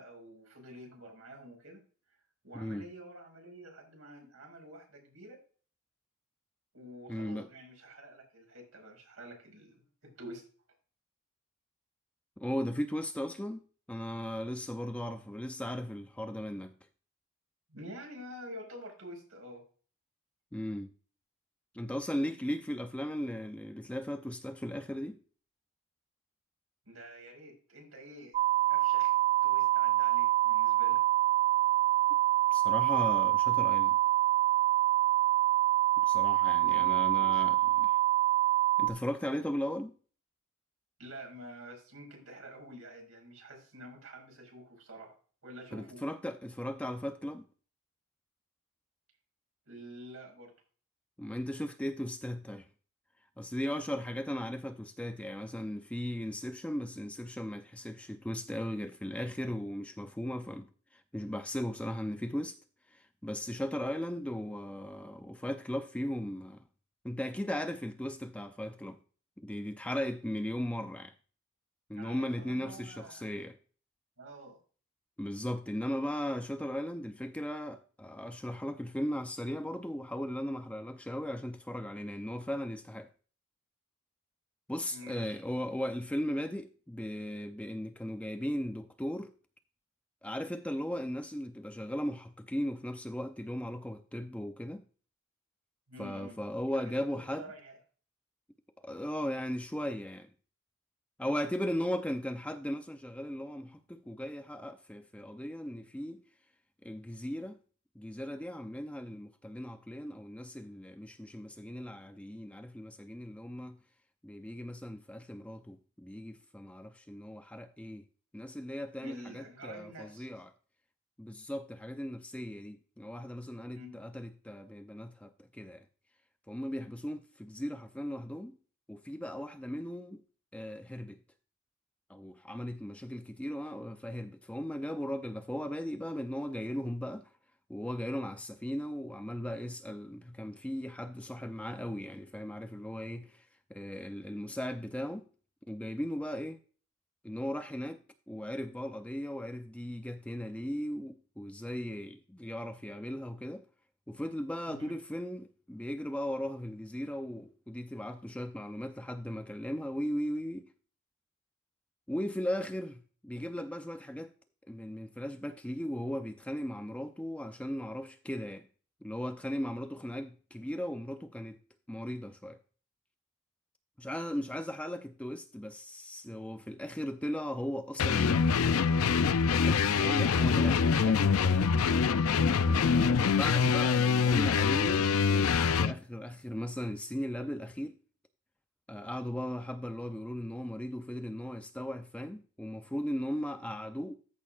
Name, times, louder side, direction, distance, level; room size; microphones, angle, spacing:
voice 1, 0.0-1.8 2.4-5.4 6.7-10.4 17.7-19.6 26.8-28.4 28.7-29.1 29.4-31.0 36.7-37.4 41.0-45.1 45.4-46.0 49.7-50.5 71.9-73.3 74.2-74.6 84.9-85.4 95.9-96.4 96.7-97.8 119.0-120.3 123.7-124.1 154.7-154.9, equal, 75° right, 5.0 m, -48 dB
voice 2, 2.5-2.9 7.1-7.5 12.4-13.6 13.9-16.7 20.5-20.9 21.7-25.2 32.5-34.0 36.0-38.0 38.8-39.9 45.7-47.5 51.2-52.7 53.4-60.7 60.9-62.6 62.9-66.6 67.0-69.0 69.4-71.1 71.9-73.6 75.2-83.1 84.7-89.3 90.2-94.8 96.0-97.4 98.8-100.3 101.2-106.2 106.8-107.6 108.0-113.8 114.2-118.0 118.3-120.5 121.2-125.9 126.5-128.6 128.9-130.2 130.5-131.2 132.1-137.3 137.7-143.4 143.7-145.2 145.7-146.6 147.2-148.0 148.3-153.6 154.1-160.7 162.1-164.3 164.7-168.6 169.0-171.6 171.9-172.6 174.0-178.5 179.5-181.8 182.7-188.0 188.9-194.2, equal, 5° left, 0.5 m, -37 dB
sound 1, 28.3-38.9, right 16 dB, 35° right, 0.9 m, -26 dB
sound 2, 178.0-185.9, left 5 dB, 75° left, 0.5 m, -25 dB
14.0 x 6.4 x 2.4 m
head